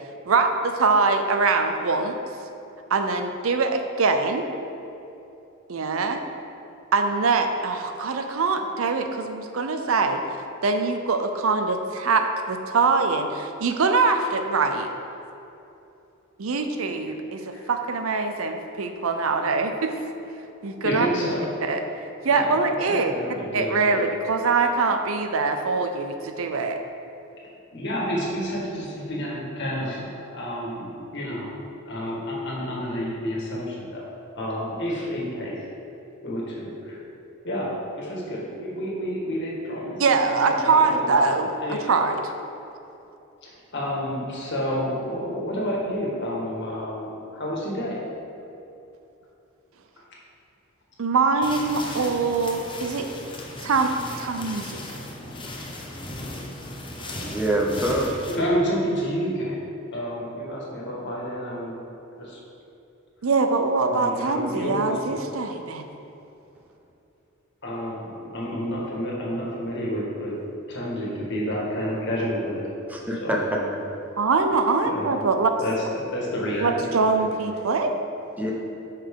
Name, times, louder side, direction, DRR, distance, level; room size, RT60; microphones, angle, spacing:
voice 1, 0.3-2.1 2.9-4.5 5.7-6.2 6.9-10.2 10.6-14.9 16.4-17.4 17.7-19.9 20.6-21.1 21.7-21.8 22.2-23.1 23.5-26.8 40.0-42.2 51.0-53.1 53.6-53.9 54.2-54.8 57.0-57.3 63.2-65.9 74.2-75.5 76.6-77.9, right 4 dB, 85° right, 6 dB, 0.6 m, -23 dB
voice 2, 20.8-21.5 22.3-22.6 22.9-24.1 27.7-31.5 31.9-34.1 34.4-35.6 36.2-37.0 37.4-41.9 43.4-48.0 58.3-59.6 59.9-61.8 62.2-62.4 63.8-65.2 67.6-70.4 70.7-72.7 73.2-73.8 74.8-75.1 75.6-77.3 78.4-78.5, equal, 60° left, -4 dB, 1.7 m, -30 dB
Walking in Grass, 51.4-58.4, left 1 dB, 25° left, 0.8 m, -36 dB
voice 3, 57.2-58.1 72.9-73.6 78.4-78.5, right 1 dB, 10° right, -2 dB, 0.8 m, -25 dB
8.5 x 5.7 x 3.7 m, 2.8 s
head